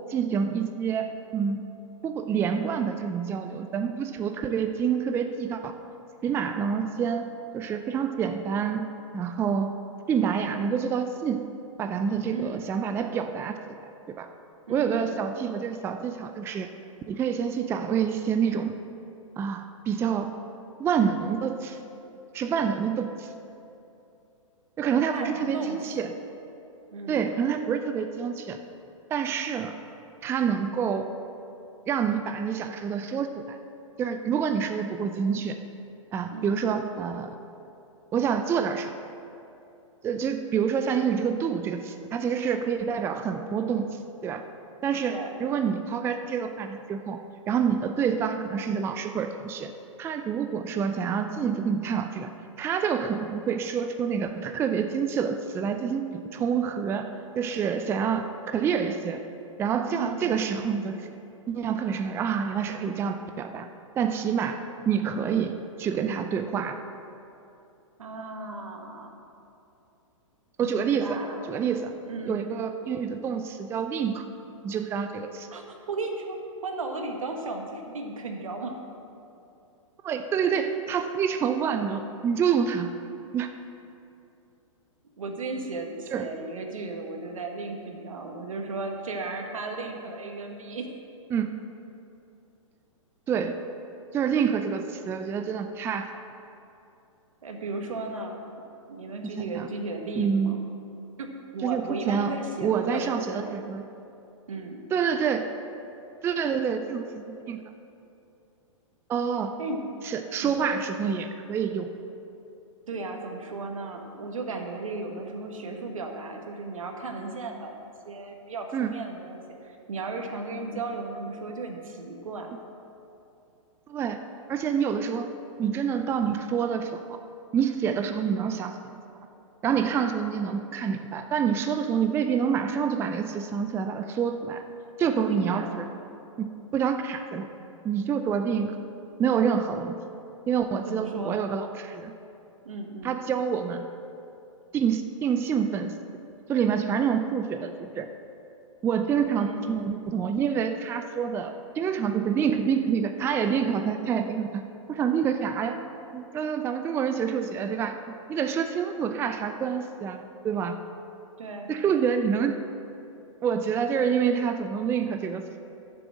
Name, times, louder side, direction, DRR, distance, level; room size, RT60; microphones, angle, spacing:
voice 1, 0.1-1.7 2.0-5.7 6.2-7.3 7.5-8.9 9.1-9.7 10.1-11.5 11.8-13.6 14.1-14.3 14.7-16.7 17.1-18.7 19.4-20.4 20.8-21.8 22.3-23.3 24.8-26.1 27.1-28.6 29.1-29.7 30.2-31.1 31.9-33.6 34.0-35.6 36.1-37.4 38.1-38.9 40.0-44.4 44.8-47.2 47.5-49.7 50.0-52.3 52.6-57.1 57.4-59.2 59.6-61.1 61.5-63.7 64.0-66.8 70.6-71.2 71.5-71.9 72.3-74.2 74.6-75.5 80.0-82.9 83.3-83.6 86.1-86.3 91.3-91.5 93.3-93.6 94.1-96.1 99.4-99.7 100.2-100.5 101.6-103.8 104.9-105.4 106.2-107.6 109.1-109.5 110.0-111.9 118.7-118.9 123.9-124.2 124.5-125.3 125.6-127.0 127.5-128.8 129.6-134.6 135.0-135.9 136.4-137.5 137.8-138.8 139.2-140.0 140.5-142.1 143.0-143.8 144.7-145.9 146.5-148.1 148.8-154.6 154.9-155.8 156.1-160.8 161.7-162.6 163.4-165.6, right 7 dB, 15° right, 7 dB, 0.4 m, -27 dB
voice 2, 12.3-12.6 14.7-15.2 25.1-25.8 26.1-26.2 26.9-27.2 36.3-36.7 45.1-45.3 59.9-60.5 68.0-69.2 70.6-71.6 72.0-72.5 75.5-76.4 76.6-78.8 85.2-90.9 97.4-98.3 98.9-100.6 101.2-101.3 101.5-103.5 104.5-104.8 109.6-109.9 110.4-110.7 112.9-122.5 135.2-136.0 140.9-141.4 142.6-143.2 149.4-149.7 161.4-161.7, right 3 dB, 80° right, 3 dB, 1.5 m, -35 dB
11.0 x 7.0 x 6.2 m, 2.7 s
hypercardioid pair, 125°, 17 cm